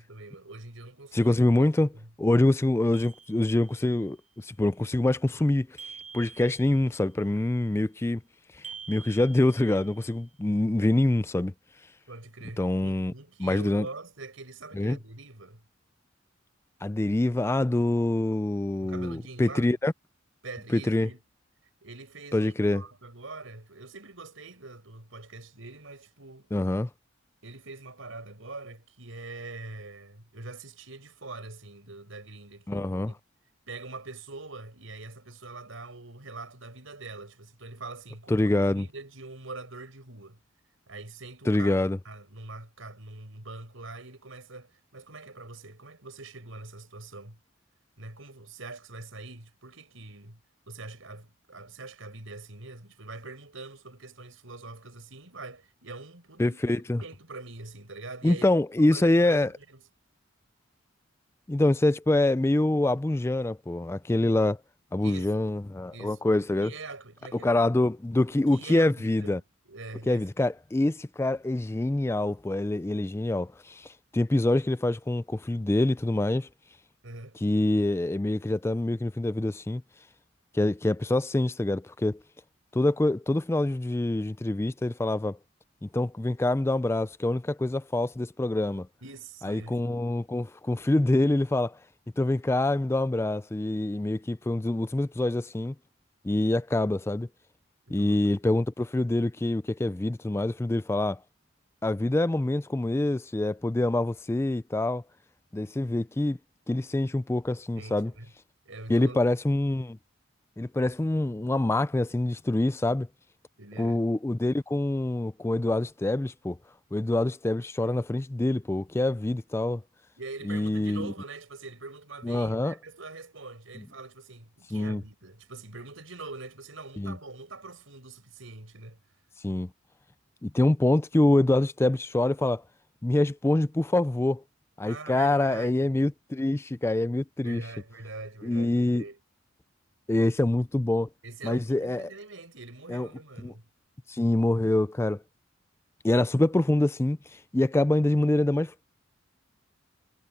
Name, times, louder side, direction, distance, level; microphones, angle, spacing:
voice 1, 0.0-2.1 12.1-15.6 18.8-19.7 20.4-21.2 21.8-26.5 27.4-33.2 33.7-40.4 40.9-41.7 42.0-47.4 48.0-50.4 50.7-56.6 56.9-58.5 58.9-59.8 65.0-65.3 65.9-67.5 68.5-70.3 77.0-77.4 89.0-89.9 97.9-98.2 107.8-108.3 108.7-109.2 113.6-114.0 120.2-129.0 134.8-135.9 137.4-139.2 141.2-143.7, right 3 dB, 85° right, 5.5 m, -43 dB
voice 2, 1.1-1.9 2.2-8.2 8.5-11.5 12.6-13.1 13.4-13.9 14.8-15.0 16.8-19.9 20.7-21.1 22.3-22.8 26.5-26.9 32.7-33.1 38.3-38.9 41.5-42.0 56.4-57.0 58.2-59.5 61.5-64.6 64.9-66.7 67.4-69.4 70.1-76.5 77.4-79.8 80.5-82.2 82.7-85.4 85.8-88.9 89.4-91.8 92.2-95.7 96.2-97.3 97.9-101.2 101.8-105.0 105.5-106.4 106.7-108.1 108.9-110.0 110.6-113.1 113.8-116.6 116.9-119.8 120.5-121.1 122.2-122.7 123.8-123.9 124.7-125.0 127.0-127.2 129.4-129.7 130.4-132.6 133.0-134.4 134.8-137.6 138.4-139.0 140.1-141.1 141.4-142.1 142.9-143.1 143.4-143.5 144.1-145.2 146.0-148.9, left 1 dB, 15° left, 0.3 m, -25 dB
sound 1, 2.9-3.9 5.8-7.0 8.6-10.1, right 6 dB, 40° right, 5.5 m, -46 dB
head